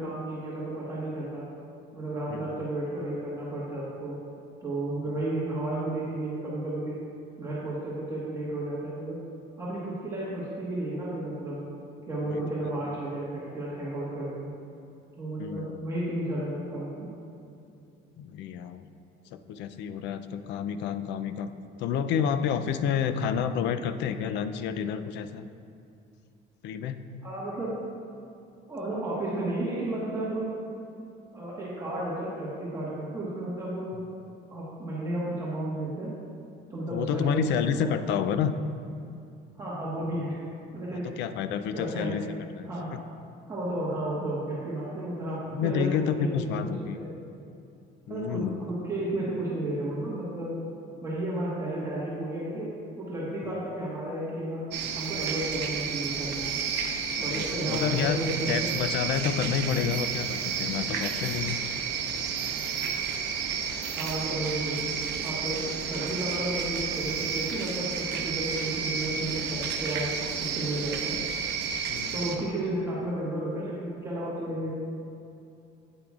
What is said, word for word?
काम नहीं किया तो पता नहीं चलता, मतलब रात रात तक वेट वेट करना पड़ता है उसको। तो वही हमारा भी कभी कभी घर पहुँचते पहुँचते लेट हो जाता है। तो अपनी खुद की लाइफ बचती भी नहीं है ना, मतलब कि हम लोग चलो बाहर चले फ्रेंड्स के साथ हैंग आउट कर रहे हैं, तो मतलब वही चीज़ चल रहा है काम की। वही यार, सब कुछ ऐसे ही हो रहा है आजकल, काम ही काम काम ही काम। तुम लोग के वहाँ पे ऑफिस में खाना प्रोवाइड करते हैं क्या, लंच या डिनर कुछ ऐसा फ्री में? हाँ मतलब ऑफिस में नहीं, लेकिन मतलब अ, एक कार्ड होता है फ्लेक्सी कार्ड करके, उसमें मतलब आप महीने का कुछ अमाउंट देते हैं, तो तो वो मतलब तो घर तुम्हारी पे। सैलरी से कटता होगा ना? हाँ हाँ वो भी है, तो हाँ, तो जैसे क्या फायदा फिर जब घर सैलरी से कट रहा हाँ है। हाँ वो तो हाँ वो तो ऑब्वियस सी बात है, मतलब आप खुद में के देंगे तो फिर कुछ बात पैसे होगी। देते हैं। मतलब खुद हम्म। खुद के इसमें से कुछ नहीं देते वो लोग, मतलब वही हमारा सैलरी सैलरी पूरी है कि वो फ्लेक्सी कार्ड करके हमारा है कि हाँ हमको अवॉइड करना है यूज़ करना, और इससे तो अगर ज़्यादा यार मतलब जैसे टैक्स बचाना है तो करना ही पड़ेगा, और क्या कर सकते हैं, मैं तो ऑप्शन नहीं है। हाँ मतलब वही वही आप सैलरी वगैरह तो यूज़ करेंगे, जैसे मतलब किसी चीज़ अगर एक चीज़ अगर तुमने टैक्स या किसी में जाते हैं तो उसी के हिसाब में गड़बड़ होता है, लेकिन उसके अलावा तो ये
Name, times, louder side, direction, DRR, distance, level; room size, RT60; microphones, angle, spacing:
voice 1, 0.0-1.4 1.9-4.1 4.6-6.9 7.4-9.2 9.6-11.6 12.1-14.5 15.2-17.1 27.2-27.8 28.7-30.5 31.3-34.0 34.5-36.1 36.7-37.9 39.6-40.4 40.7-41.0 41.7-42.2 42.6-42.9 43.5-45.9 46.2-46.3 46.9-47.1 48.1-50.6 51.0-52.7 53.0-54.6 54.9-56.6 57.2-58.7 64.0-64.9 65.2-65.6 65.9-70.1 70.4-71.2 72.1-74.7, right 1 dB, 15° right, -8 dB, 1.4 m, -32 dB
voice 2, 15.4-15.8 18.2-18.9 19.3-21.5 21.8-25.5 26.6-27.0 36.9-38.5 41.0-42.2 42.5-43.0 45.5-47.0 48.1-48.6 53.4-53.5 57.2-58.2 58.5-61.6 71.9-72.2, left 8 dB, 70° left, 11 dB, 0.4 m, -29 dB
sound 1, 54.7-72.4, right 6 dB, 65° right, 0.7 m, -31 dB
9.4 x 8.6 x 2.4 m, 2.6 s
cardioid pair, 160°, 19 cm